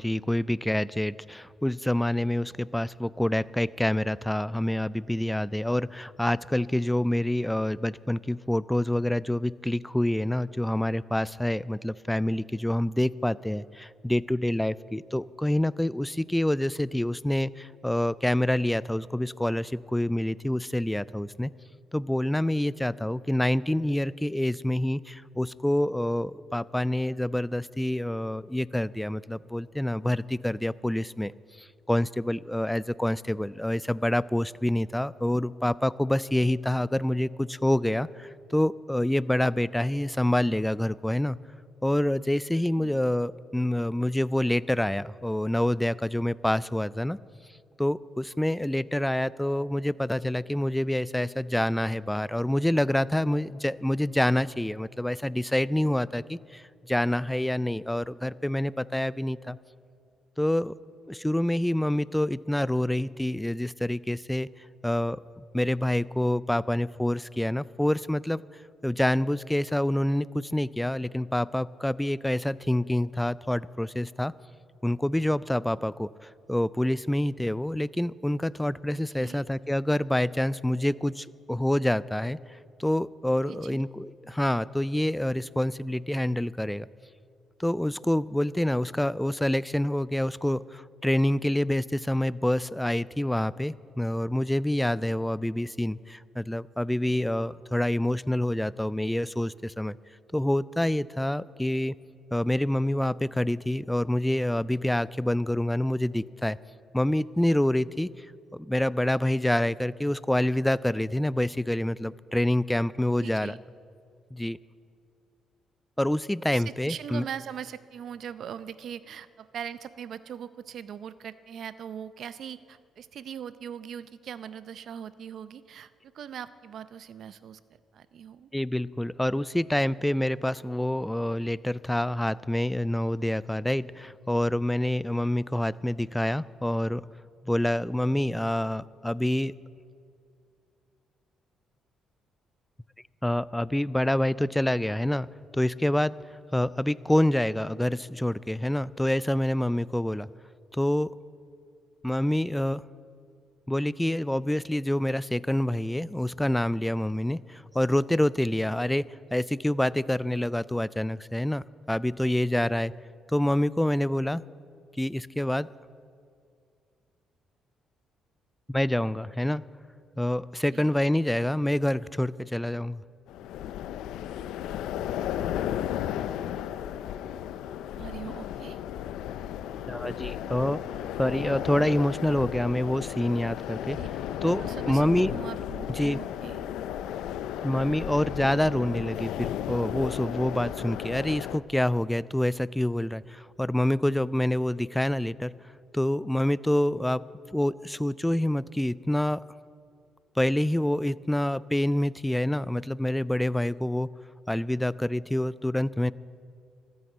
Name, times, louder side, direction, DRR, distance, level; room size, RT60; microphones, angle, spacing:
voice 1, 0.0-21.5 21.9-31.3 31.6-41.4 41.8-47.2 47.8-59.6 60.4-60.7 61.1-64.5 64.8-68.4 68.8-74.3 74.8-82.4 82.8-86.9 87.6-100.0 100.3-101.9 102.3-106.6 106.9-108.3 108.5-113.5 114.3-114.6 116.0-117.2 128.5-137.0 137.4-139.5 143.2-145.3 145.5-146.2 146.5-150.3 150.7-151.1 152.0-152.8 153.7-162.9 163.3-164.4 165.0-165.7 168.7-169.6 170.2-173.0 179.9-180.8 181.2-184.0 184.4-185.4 185.9-186.2 187.6-195.5 195.9-197.2 197.5-199.4 200.4-204.1 204.5-206.1, left 1 dB, 5° left, 19 dB, 0.3 m, -27 dB
voice 2, 83.5-83.8 113.2-113.6 116.5-125.9 126.1-127.6 127.9-128.5 170.7-170.9 178.0-178.8 183.9-184.1 184.6-186.7, right 8 dB, 65° right, 15 dB, 0.5 m, -40 dB
sound 1, 173.3-191.6, left 10 dB, 85° left, 0.4 m, -34 dB
13.5 x 9.5 x 7.8 m, 2.4 s
cardioid pair, 90°, 0 cm